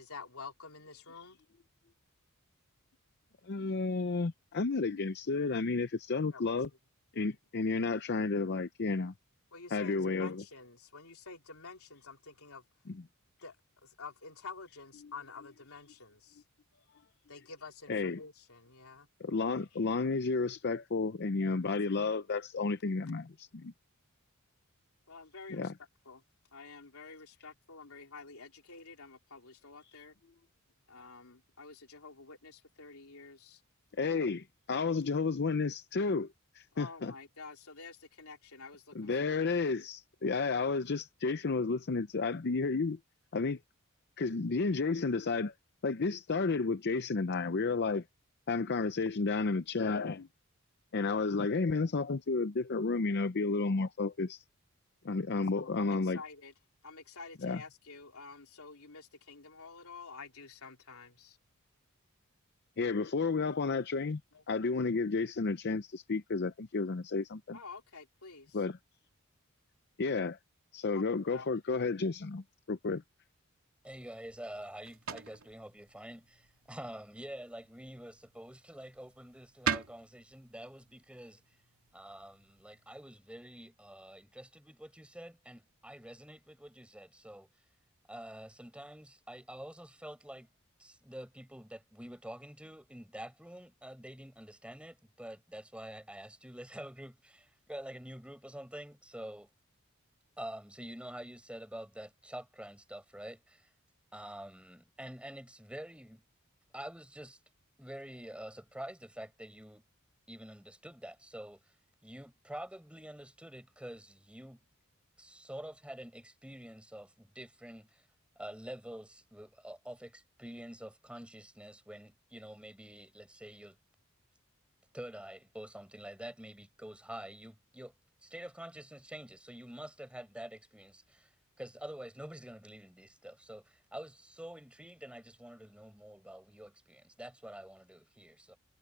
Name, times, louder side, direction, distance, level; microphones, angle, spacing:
voice 1, 0.0-1.4 6.3-6.5 9.5-12.6 13.4-13.6 13.8-16.4 17.3-19.1 25.1-25.7 26.1-26.2 26.5-30.1 30.9-33.6 36.7-39.5 55.6-56.5 56.8-61.4 64.3-64.4 67.5-68.7 70.9-71.5, left 4 dB, 90° left, 3.5 m, -49 dB
voice 2, 3.4-6.7 7.1-9.1 9.7-10.4 12.9-13.0 17.9-18.2 19.2-23.7 25.5-25.7 34.0-36.3 36.5-37.1 38.9-43.0 43.3-43.6 44.2-45.5 45.8-48.0 48.5-50.3 50.9-54.4 55.0-56.2 57.4-57.6 62.8-64.2 64.5-67.6 68.5-68.8 70.0-70.4 70.7-73.0, left 4 dB, 50° left, 0.6 m, -32 dB
voice 3, 73.8-81.4 81.9-87.5 88.1-90.5 90.8-99.5 100.4-103.7 104.1-106.2 106.7-107.4 107.8-109.8 110.3-111.6 112.0-114.6 115.2-118.0 118.3-123.8 124.9-127.9 128.2-131.3 131.6-138.6, right 1 dB, 5° right, 5.1 m, -47 dB
sound 1, 73.9-83.0, right 6 dB, 75° right, 2.7 m, -43 dB
head